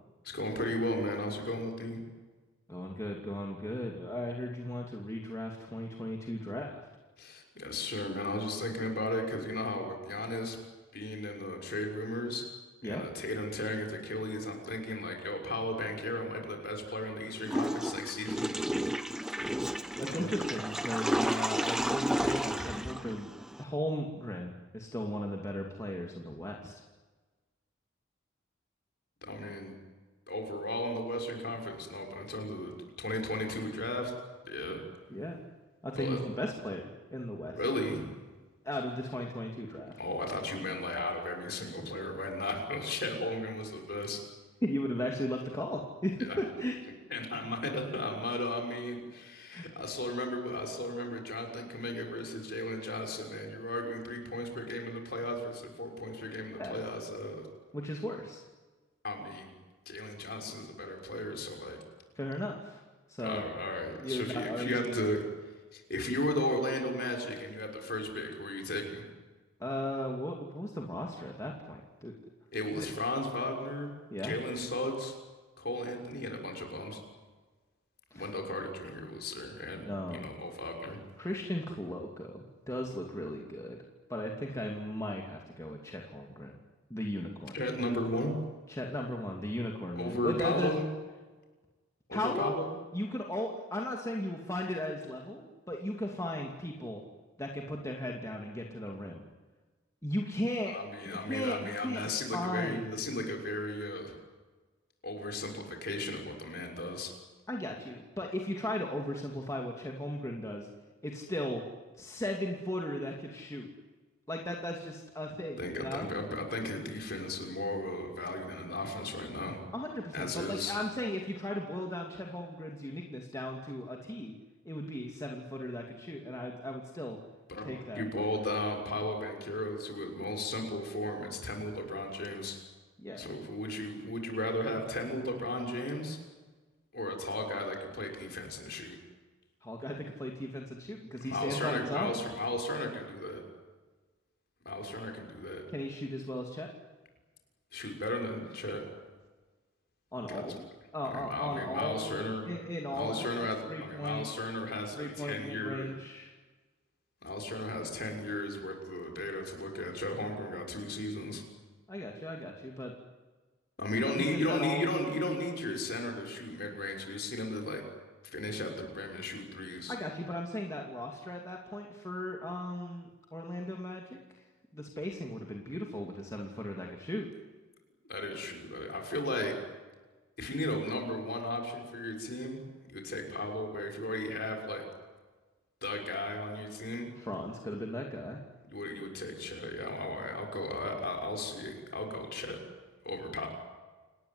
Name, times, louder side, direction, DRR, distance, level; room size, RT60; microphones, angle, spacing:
voice 1, 0.2-2.0 7.2-10.6 10.9-12.4 12.8-18.5 20.0-20.3 29.2-29.7 30.3-34.1 34.4-34.8 36.0-36.2 37.6-38.1 40.0-44.2 46.2-46.4 47.1-57.5 59.0-59.5 59.9-61.8 63.2-65.2 65.7-69.0 72.5-73.9 74.2-75.1 75.6-77.0 78.2-79.8 80.1-81.0 87.5-88.3 89.9-90.9 92.1-92.7 100.6-104.1 105.0-107.1 115.6-119.6 120.1-120.8 127.5-127.7 127.9-132.6 133.1-136.2 136.9-139.0 141.2-143.4 144.6-145.6 147.7-148.8 150.3-150.5 151.0-152.5 152.9-155.9 157.2-161.4 163.8-167.8 168.3-169.9 178.0-179.5 180.4-182.6 182.9-184.8 185.8-187.1 188.7-192.6 193.0-193.5, left 1 dB, 55° left, 3 dB, 6.4 m, -35 dB
voice 2, 2.7-6.8 12.8-13.0 20.0-23.3 23.6-26.8 35.1-35.4 35.8-37.6 38.6-40.0 44.6-46.8 49.5-49.7 56.5-56.8 57.7-58.4 62.2-62.8 63.1-63.4 64.0-65.0 69.6-72.1 72.7-72.9 74.1-74.4 78.1-78.3 79.8-80.3 81.2-83.8 84.1-86.6 86.9-87.5 88.7-90.7 92.1-92.6 92.9-97.0 97.4-99.2 100.0-100.8 101.2-102.9 107.5-110.7 111.0-111.6 112.0-113.7 114.3-116.1 119.7-124.3 124.6-127.2 127.6-128.3 133.0-133.3 139.6-142.2 145.7-146.7 150.1-150.7 150.9-154.3 154.9-156.3 161.9-162.9 164.1-164.9 169.9-174.2 174.7-177.3 187.2-188.4, left 1 dB, 15° left, 0 dB, 2.6 m, -37 dB
Water / Toilet flush, 17.4-23.6, equal, 5° right, 0.9 m, -32 dB
29.0 x 20.0 x 9.7 m, 1.3 s
head